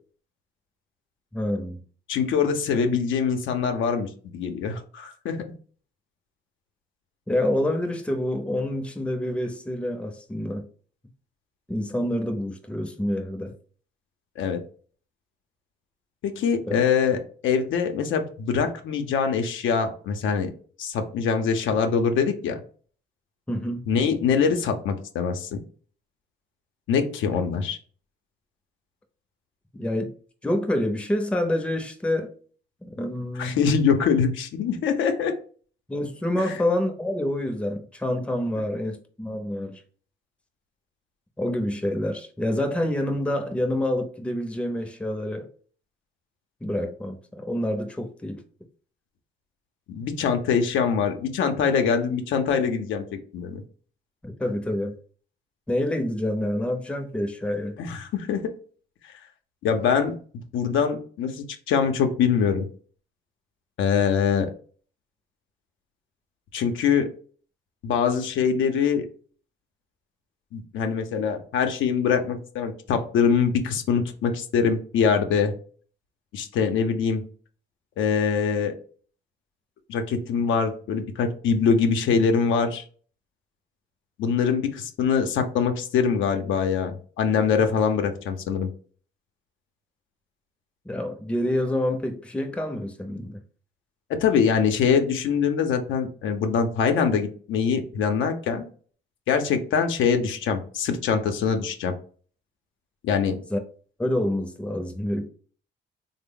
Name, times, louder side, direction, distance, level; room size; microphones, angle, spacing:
voice 1, 1.3-1.8 7.3-10.7 11.7-13.5 16.7-16.8 23.5-23.8 29.7-30.1 30.4-32.3 32.8-33.6 35.9-39.8 41.4-45.5 46.6-48.4 54.2-54.9 55.7-57.8 90.9-93.4 103.5-103.6 104.0-105.3, left 1 dB, 5° left, 0.6 m, -27 dB
voice 2, 2.1-5.4 14.4-14.6 16.2-20.5 20.8-22.6 23.9-25.5 26.9-27.8 33.4-35.4 36.4-36.6 49.9-53.6 57.8-58.4 59.6-60.2 60.5-62.7 63.8-64.5 66.5-67.1 67.8-69.1 70.5-75.5 76.3-77.2 78.0-78.7 79.9-82.8 84.2-88.7 94.1-98.7 99.3-101.9 103.0-103.4, left 6 dB, 80° left, 0.6 m, -23 dB
3.4 x 2.0 x 3.6 m
cardioid pair, 90°, 20 cm